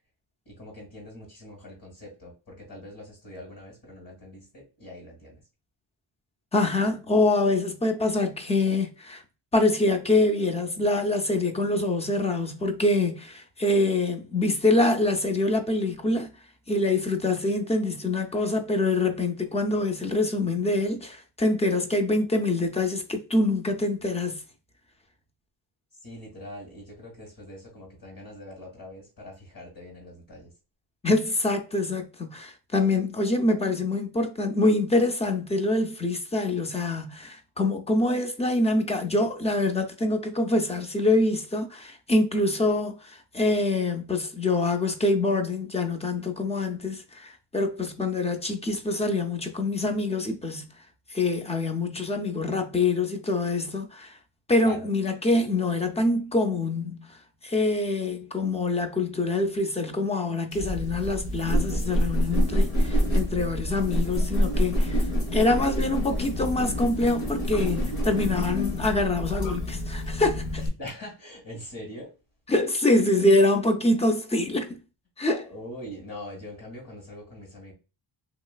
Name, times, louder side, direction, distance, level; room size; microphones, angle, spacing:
voice 1, 0.4-5.4 26.0-30.5 54.6-54.9 70.8-72.1 75.5-77.7, left 1 dB, 45° left, 1.6 m, -42 dB
voice 2, 6.5-9.2 9.5-16.3 16.7-24.4 31.0-50.7 51.1-54.2 54.5-57.2 57.4-70.6 72.5-74.8 75.2-75.5, left 2 dB, 15° left, 0.3 m, -25 dB
sound 1, 60.5-70.7, equal, 85° left, 1.1 m, -27 dB
3.1 x 2.9 x 2.2 m
wide cardioid pair, 140°, 50 cm